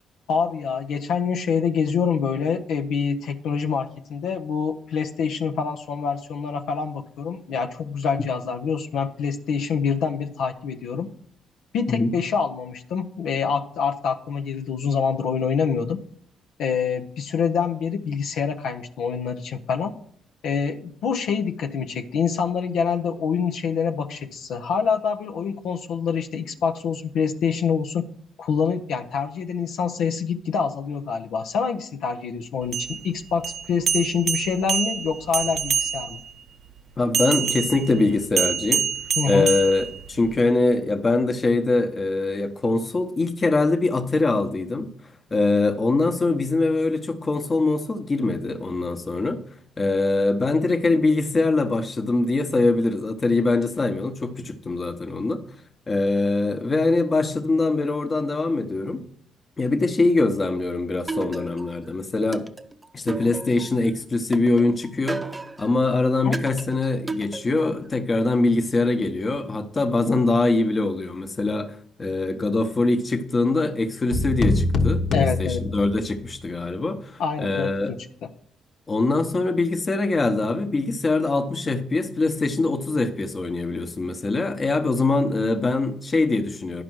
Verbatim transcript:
Abi ya geçen gün şeyde geziyorum böyle e, bir teknoloji marketinde bu PlayStation'ın falan son versiyonlarına falan bakıyorum. Ya çok güzel cihazlar biliyorsun ben PlayStation birden bir takip ediyorum. Bir Hı tek hı. beşi almamıştım ve art- artık aklıma geldi uzun zamandır oyun oynamıyordum. E, bir süreden beri bilgisayara kaymıştım oyunlar için falan. E, bu şey dikkatimi çekti. İnsanların genelde oyun şeylerine bakış açısı. Hala daha böyle oyun konsolları işte Xbox olsun, PlayStation olsun kullanıp yani tercih eden insan sayısı gitgide azalıyor galiba. Sen hangisini tercih ediyorsun oyun için? Xbox, PlayStation gibi şeyler mi yoksa hala bilgisayar mı? Abi ben kesinlikle bilgisayarcıyım. Hı hı. Ee, çünkü hani ya ben de şeyde e, ya konsol ilk herhalde bir Atari aldıydım. Ee, ondan sonra bizim eve öyle çok konsol monsol girmedi ondan sonra. Ee, ben direkt hani bilgisayarla başladım diye sayabiliriz. Atari'yi bence saymayalım. Çok küçüktüm zaten onda. Ee, ve hani başladığımdan beri oradan devam ediyorum. Ya bir de şeyi gözlemliyorum biraz son dönemlerde. Mesela işte PlayStation'a eksklusif bir oyun çıkıyor. Ama aradan birkaç sene geçiyor. Tekrardan bilgisayara geliyor. Hatta bazen daha iyi bile oluyor. Mesela e, God of War ilk çıktığında Exclusive diye çıktı. Evet, evet. PlayStation dörde çıkmıştı galiba. E, Aynen dört için çıktı. Ondan sonra bilgisayara geldi abi. Bilgisayarda altmış F P S, PlayStation'da otuz F P S oynayabiliyorsun mesela. E abi o zaman e, ben şey diye düşünüyorum.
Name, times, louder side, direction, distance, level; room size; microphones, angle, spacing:
voice 1, 0.3-11.1 11.7-16.0 16.6-19.9 20.4-28.1 28.4-36.2 39.2-39.5 66.2-66.3 75.1-75.6 77.2-78.0 78.2-78.3, left 6 dB, 80° left, 0.6 m, -26 dB
sound 1, 32.6-36.3 37.1-40.3, right 7 dB, 60° right, 0.5 m, -26 dB
voice 2, 37.0-38.9 39.3-44.9 45.3-49.4 49.8-55.4 55.9-59.0 59.6-62.5 62.9-65.3 65.6-77.9 78.9-86.8, left 3 dB, 35° left, 1.0 m, -23 dB
sound 2, 61.1-61.8 62.3-63.8 64.3-65.7 66.3-67.8, right 3 dB, 20° right, 0.7 m, -33 dB
sound 3, 74.1-76.4, left 3 dB, 60° left, 1.2 m, -24 dB
10.5 x 5.0 x 6.2 m
cardioid pair, 90°, 0 cm